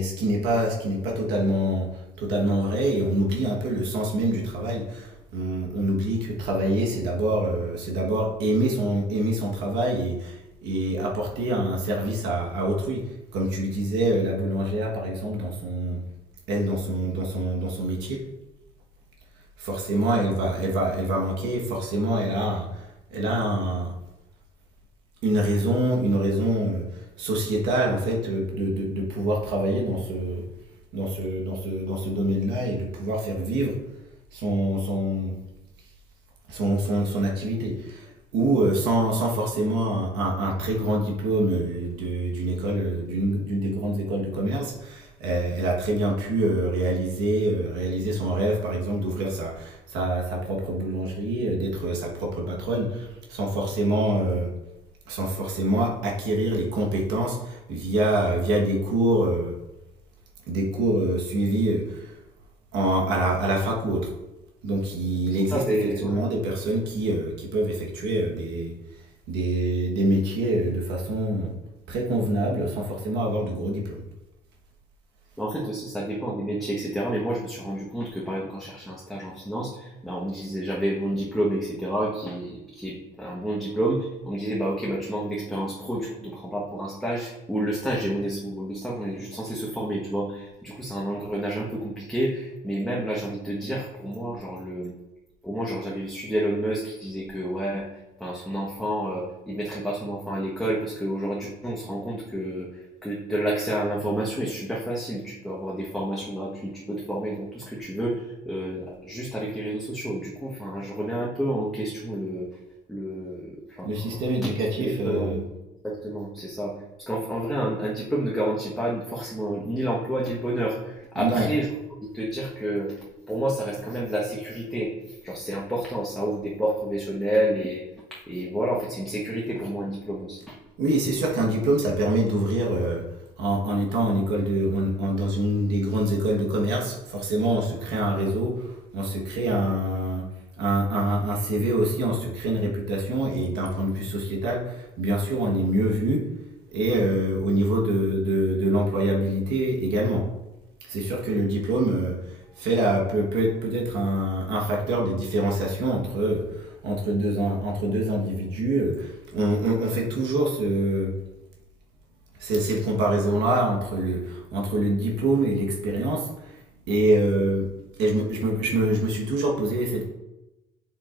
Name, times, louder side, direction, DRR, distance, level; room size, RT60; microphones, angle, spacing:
voice 1, 0.0-1.9 2.2-13.0 13.3-16.0 16.5-18.2 19.6-23.9 25.2-30.4 30.9-33.7 34.3-35.4 36.5-54.5 55.1-59.5 60.5-62.1 62.7-64.1 64.6-68.7 69.3-71.5 71.9-74.0 113.8-115.4 121.1-121.5 130.8-133.0 133.4-140.2 140.6-146.2 146.7-150.2 150.9-161.1 162.4-166.6 166.9-167.7 168.0-170.0, right 1 dB, 85° right, -2 dB, 1.4 m, -25 dB
voice 2, 65.5-66.2 75.4-94.9 95.4-97.9 98.2-112.5 112.9-114.5 114.8-115.4 115.8-121.7 122.0-122.9 123.3-127.8 128.1-130.5, right 1 dB, ahead, -5 dB, 1.3 m, -29 dB
7.3 x 7.2 x 2.6 m, 0.97 s
cardioid pair, 110°, 17 cm